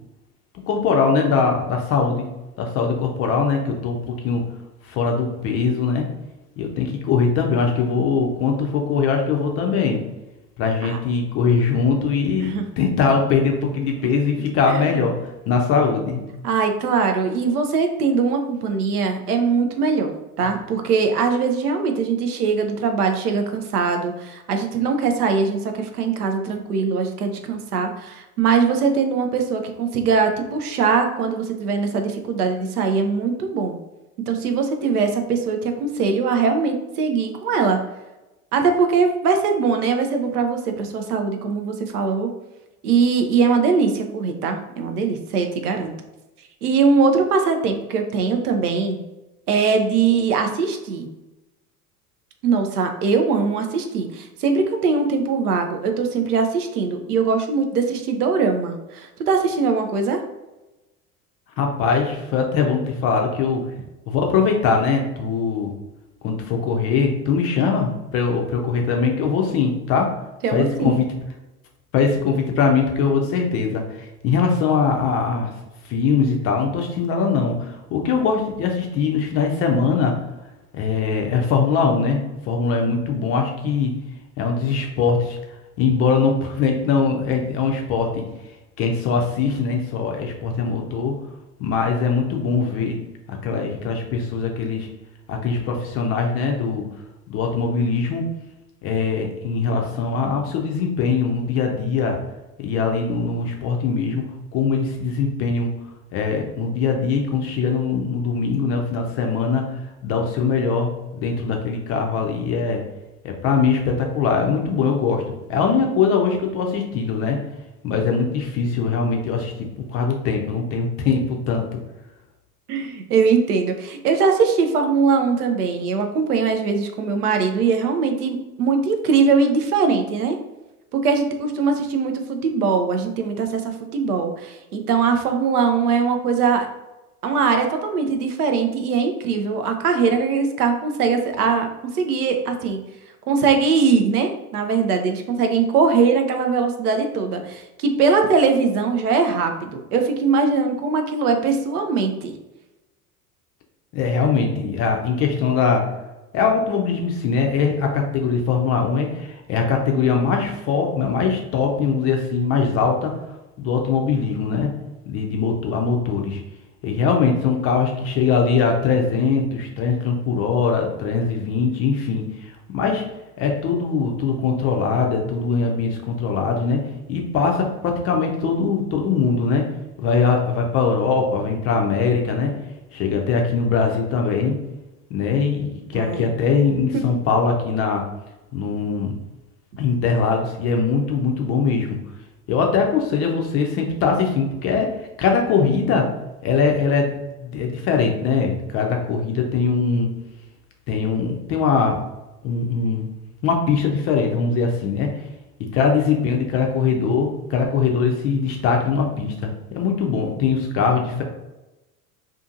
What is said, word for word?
do corporal, né? Da, da saúde, da saúde corporal, né? Que eu tô um pouquinho fora do peso, né? E eu tenho que correr também. Eu acho que eu vou, quando tu for correr, eu acho que eu vou também. Pra gente correr junto e tentar perder um pouquinho de peso e ficar melhor na saúde. Ai, claro. E você tendo uma companhia é muito melhor, tá? Porque às vezes realmente a gente chega do trabalho, chega cansado, a gente não quer sair, a gente só quer ficar em casa tranquilo, a gente quer descansar. Mas você tendo uma pessoa que consiga te puxar quando você tiver nessa dificuldade de sair é muito bom. Então, se você tiver essa pessoa, eu te aconselho a realmente seguir com ela. Até porque vai ser bom, né? Vai ser bom pra você, pra sua saúde, como você falou. E, e é uma delícia correr, tá? É uma delícia, isso aí eu te garanto. E um outro passatempo que eu tenho também é de assistir. Nossa, eu amo assistir. Sempre que eu tenho um tempo vago, eu tô sempre assistindo. E eu gosto muito de assistir dorama. Tu tá assistindo alguma coisa? Rapaz, foi até bom ter falado que eu vou aproveitar, né? Tu, quando tu for correr, tu me chama pra eu, pra eu correr também, que eu vou sim, tá? Eu Faz vou esse sim. convite, faz esse convite pra mim, porque eu vou de certeza. Em relação a, a- a filmes e tal, não tô assistindo nada não. O que eu gosto de assistir nos finais de semana é, é Fórmula um, né? Fórmula um é muito bom, acho que é um dos esportes, embora não, não é, é um esporte que a gente só assiste, né? Só é esporte a motor, mas é muito bom ver aquelas, aquelas pessoas, aqueles, aqueles profissionais, né? Do, do automobilismo é, em relação a- ao seu desempenho no dia a dia e ali no, no esporte mesmo, como eles se desempenham é, no dia a dia e quando chega no, no domingo, né? No final de semana, dá o seu melhor dentro daquele carro ali. É, é para mim espetacular, é muito bom, eu gosto. É a única coisa hoje que eu estou assistindo, né? Mas é muito difícil realmente eu assistir por causa do tempo, eu não tenho tempo tanto. Eu entendo. Eu já assisti Fórmula um também. Eu acompanho às vezes com meu marido e é realmente muito incrível e diferente, né? Porque a gente costuma assistir muito futebol, a gente tem muito acesso a futebol. Então a Fórmula um é uma coisa, é uma área totalmente diferente e é incrível a carreira que esse carro consegue ace- a, conseguir, assim, consegue ir, né? Na verdade, eles conseguem correr naquela velocidade toda, que pela televisão já é rápido. Eu fico imaginando como aquilo é pessoalmente. É, realmente, a- em questão da. É o automobilismo em si, né? É a categoria de Fórmula um é, é a categoria mais forte, mais top, vamos dizer assim, mais alta do automobilismo, né? De, de motor, a motores. E realmente são carros que chegam ali a trezentos, trezentos quilômetros por hora, trezentos e vinte, enfim. Mas é tudo, tudo controlado, é tudo em ambientes controlados, né? E passa praticamente todo, todo mundo, né? Vai, a- vai para a Europa, vem para a América, né? Chega até aqui no Brasil também, né? E que aqui até em São Paulo, aqui na, no em Interlagos, e é muito, muito bom mesmo. Eu até aconselho a você sempre estar assistindo, porque é- cada corrida ela é, ela é, é diferente, né? Cada corrida tem um, tem um, tem uma, um- um- uma pista diferente, vamos dizer assim, né? E cada desempenho de cada corredor, cada corredor ele se destaca em uma pista. É muito bom. Tem os carros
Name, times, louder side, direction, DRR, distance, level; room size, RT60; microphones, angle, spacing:
voice 1, 0.7-2.3 2.6-4.4 4.8-6.1 6.6-10.0 10.6-16.2 61.6-63.6 64.1-65.7 66.2-70.1 70.5-71.1 71.9-75.5 75.9-80.1 80.7-82.2 82.5-83.9 84.4-85.4 85.8-88.2 88.8-91.2 91.6-93.0 93.3-94.9 95.3-96.9 97.3-98.2 98.8-102.2 102.6-104.2 104.5-105.7 106.1-109.6 110.0-112.8 113.2-115.2 115.5-117.4 117.8-119.5 119.9-121.8 153.9-155.9 156.3-163.1 163.6-164.7 165.1-166.4 166.8-173.0 173.4-176.8 177.1-179.6 180.0-182.5 182.9-184.5 185.1-188.0 188.5-189.1 189.8-192.0 192.5-194.9 195.2-196.1 196.4-200.1 200.9-202.0 202.4-203.1 203.4-205.1 205.7-211.2, left 5 dB, 35° left, 2 dB, 0.4 m, -21 dB
voice 2, 16.4-20.1 20.4-33.8 34.3-37.8 38.5-42.3 42.8-45.9 46.6-49.0 49.5-51.1 52.4-60.2 70.4-71.0 122.7-130.4 130.9-136.7 137.2-142.8 143.3-152.3 185.9-186.3 186.9-187.2, right 5 dB, 75° right, 5 dB, 0.5 m, -21 dB
2.6 x 2.4 x 2.5 m, 1.0 s
figure-of-eight pair, 75°, 45 cm